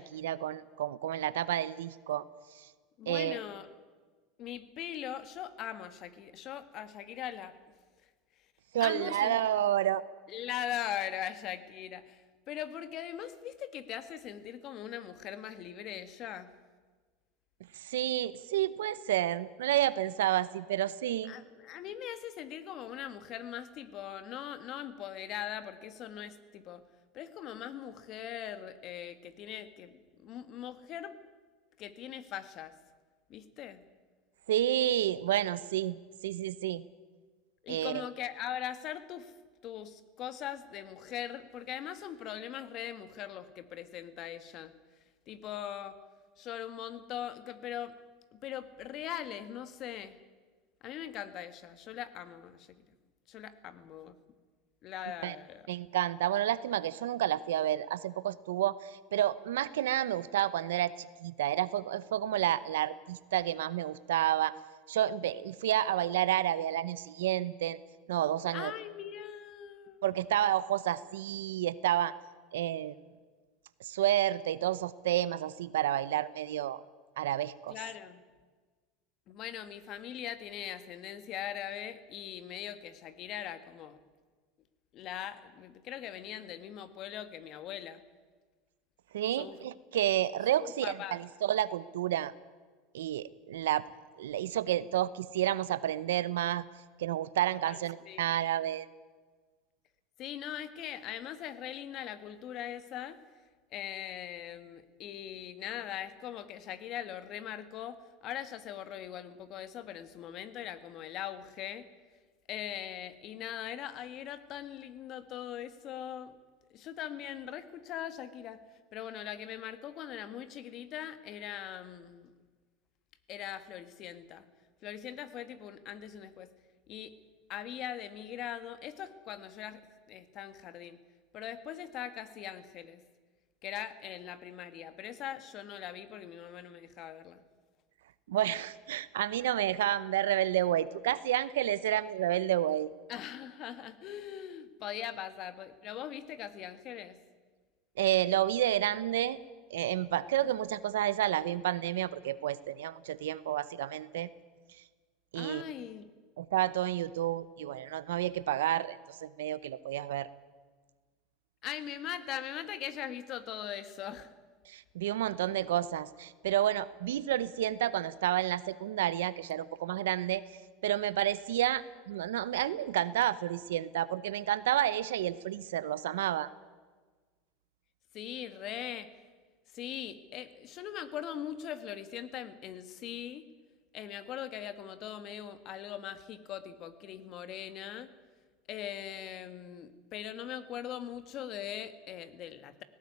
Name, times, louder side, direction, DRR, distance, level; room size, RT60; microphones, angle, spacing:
voice 1, 0.0-2.3 2.6-2.7 3.1-3.4 8.7-10.0 17.7-21.3 34.5-36.8 37.7-38.0 55.2-55.4 55.7-64.5 64.9-67.8 68.1-68.7 70.0-72.1 72.5-72.9 73.8-76.8 77.2-77.8 89.1-92.3 92.9-93.9 94.2-96.6 97.0-98.9 138.3-142.9 148.0-149.4 149.7-154.3 155.3-155.6 156.4-160.3 164.7-170.4 170.8-176.5, right 12 dB, 85° right, 18 dB, 0.8 m, -30 dB
voice 2, 3.0-3.7 4.4-7.5 8.8-9.4 10.3-16.5 21.3-26.8 27.1-31.2 31.8-32.7 33.3-33.8 37.6-39.3 39.6-44.7 45.3-46.0 46.4-47.9 48.3-50.2 50.8-52.8 53.3-54.2 54.8-55.7 68.5-70.0 77.7-78.2 79.3-84.0 84.9-88.0 89.3-89.6 90.6-91.2 97.6-98.3 100.2-103.2 103.7-111.8 112.5-116.3 116.7-118.6 118.9-122.3 123.3-124.5 124.8-126.5 126.9-127.1 127.5-129.8 130.1-131.0 131.3-133.0 133.6-137.4 143.1-147.2 155.3-156.1 161.6-164.3 178.1-179.1 179.7-183.4 183.9-188.1 188.7-192.8, left 10 dB, 50° left, 12 dB, 1.7 m, -41 dB
18.0 x 17.5 x 9.6 m, 1.4 s
supercardioid pair, 100°, 0 cm